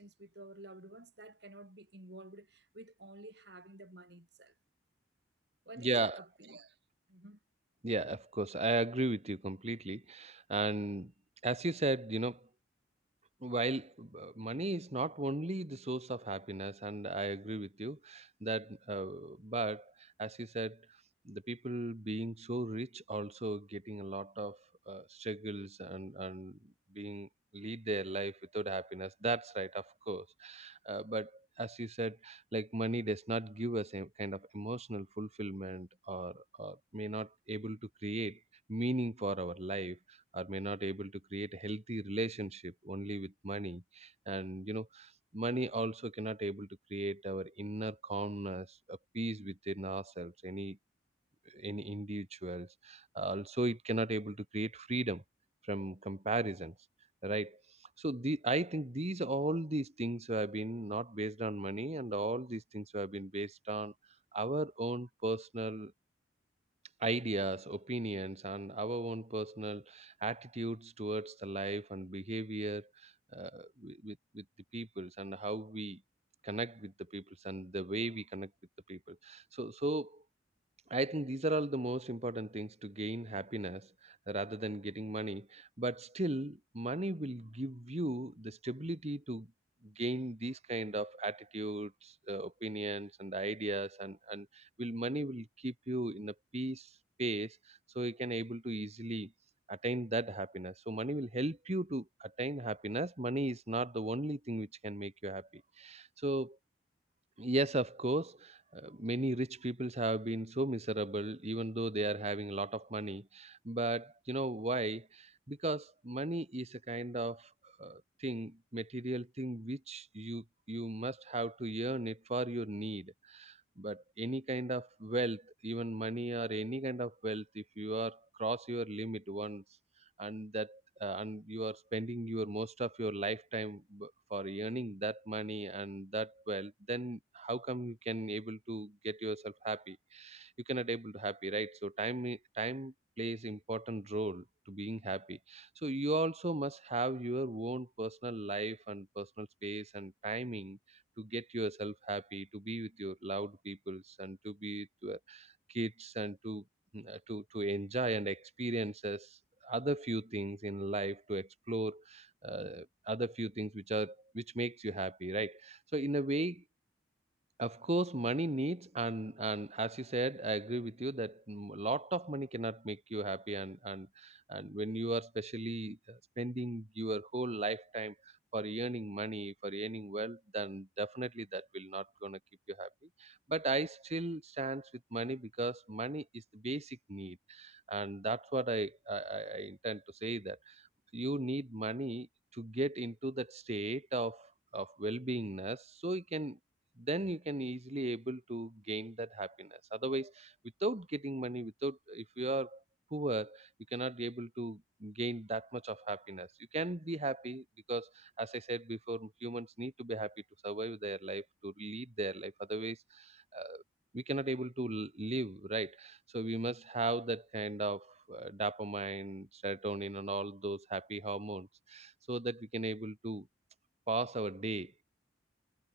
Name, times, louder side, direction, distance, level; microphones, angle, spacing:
voice 1, 0.0-4.5 5.7-6.8 7.1-7.4, right 2 dB, 60° right, 5.4 m, -51 dB
voice 2, 5.8-6.2 7.8-11.1 11.4-12.5 13.4-20.8 21.3-24.6 24.9-26.6 26.9-27.3 27.5-38.4 38.7-50.8 51.5-55.2 55.6-56.7 57.2-57.6 58.0-63.9 64.3-65.9 67.0-74.4 74.7-76.0 76.4-78.5 78.9-80.2 80.9-89.5 89.8-96.9 97.2-99.3 99.7-106.6 107.4-129.6 130.2-156.6 156.9-159.4 159.6-166.6 167.6-182.4 182.7-182.9 183.2-190.9 191.1-192.3 192.5-196.6 197.0-200.5 200.8-202.8 203.1-213.8 214.1-223.5 224.1-225.0, right 2 dB, 35° right, 2.3 m, -37 dB
head